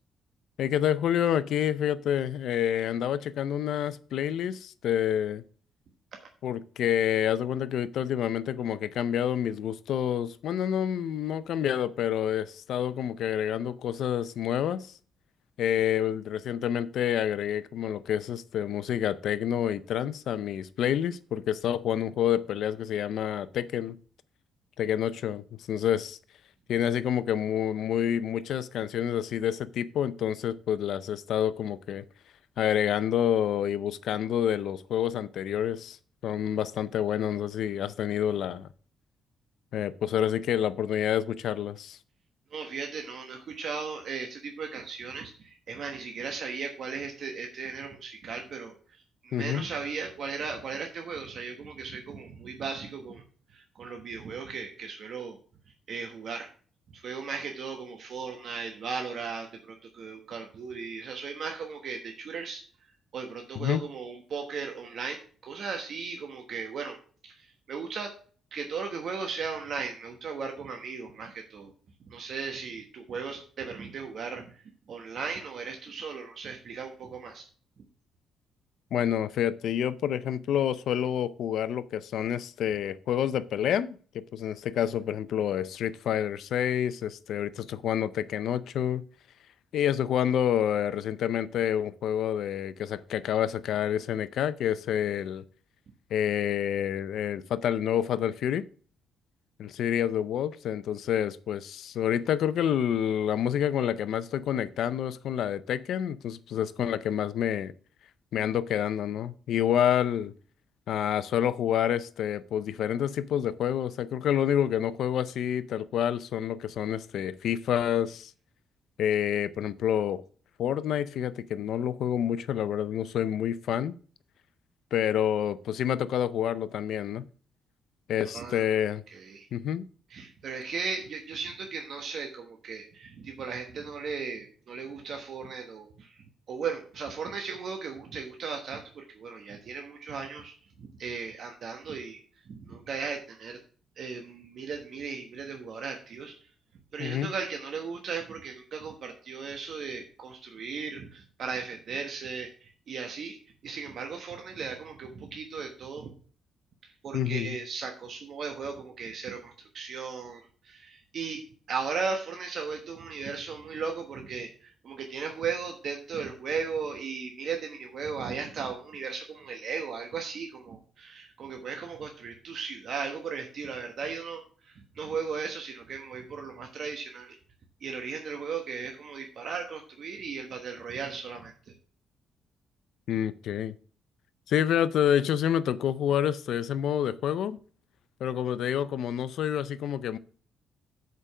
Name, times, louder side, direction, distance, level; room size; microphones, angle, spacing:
voice 1, 0.6-5.4 6.4-14.9 15.6-24.0 24.8-26.2 26.7-32.0 32.6-36.0 36.2-38.7 39.7-42.0 49.3-49.7 63.6-63.8 78.9-89.0 89.7-95.4 96.1-98.7 99.6-107.7 108.3-110.3 110.9-118.3 119.0-120.2 120.6-124.0 124.9-127.3 128.1-129.0 129.5-129.9 147.0-147.3 157.1-157.6 183.1-183.7 184.5-187.6 188.2-190.2, left 10 dB, 75° left, 0.5 m, -28 dB
voice 2, 42.5-53.2 53.5-55.4 55.9-56.5 56.9-62.6 63.1-67.0 67.2-68.1 68.5-71.7 72.0-74.4 74.9-77.5 128.3-128.7 129.1-129.5 130.1-142.2 142.5-143.6 144.0-146.3 146.9-153.4 153.6-156.1 157.0-161.4 161.7-177.4 177.8-181.7, right 5 dB, 60° right, 1.2 m, -37 dB
6.7 x 5.2 x 6.0 m
cardioid pair, 90°, 0 cm